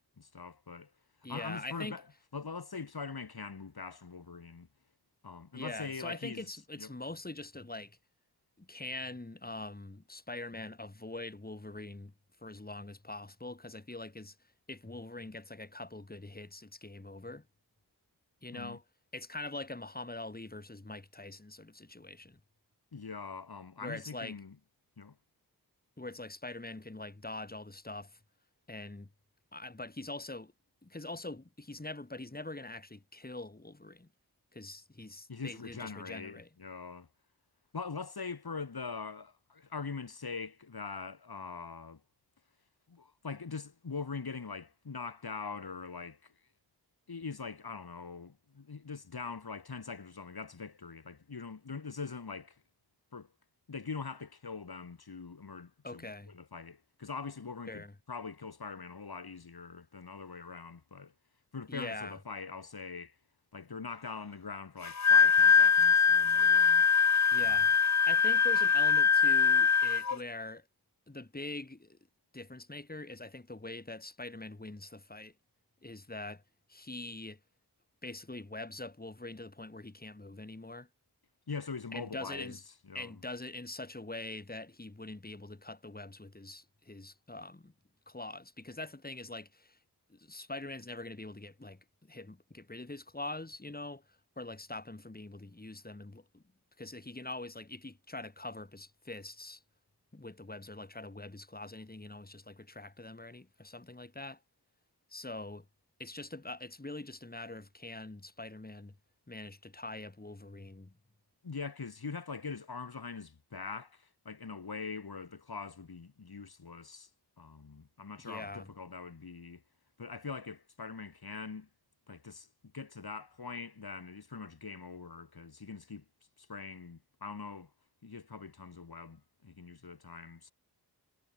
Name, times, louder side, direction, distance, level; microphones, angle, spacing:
voice 1, 0.2-0.9 1.3-2.0 2.3-4.7 5.2-6.5 6.8-6.9 18.5-18.8 22.9-24.5 25.0-25.2 35.3-37.1 37.7-42.0 42.9-46.3 47.1-52.6 53.1-53.3 53.7-61.1 61.5-63.2 63.5-66.9 67.4-67.5 81.5-82.6 82.9-83.1 111.4-117.1 117.4-119.6 120.0-121.7 122.1-126.0 126.4-127.7 128.0-130.5, left 5 dB, 65° left, 4.1 m, -43 dB
voice 2, 1.2-2.0 5.5-8.0 8.6-12.1 12.4-14.4 14.7-17.5 18.4-18.8 19.1-22.4 23.8-24.4 26.0-28.2 28.7-29.1 29.5-30.5 30.8-34.1 34.5-36.5 55.8-56.3 57.7-57.9 61.7-62.2 67.3-70.7 71.1-72.0 72.3-75.3 75.8-76.4 76.7-77.4 78.0-80.9 81.9-82.6 82.9-87.7 88.1-89.8 90.1-96.4 96.8-99.6 100.1-104.4 105.1-105.6 106.0-108.9 109.3-110.9 118.2-118.7, left 2 dB, 25° left, 4.1 m, -44 dB
Wind instrument woodwind instrument, 64.8-70.2, left 6 dB, 45° left, 0.9 m, -23 dB
wide cardioid pair, 90°, 40 cm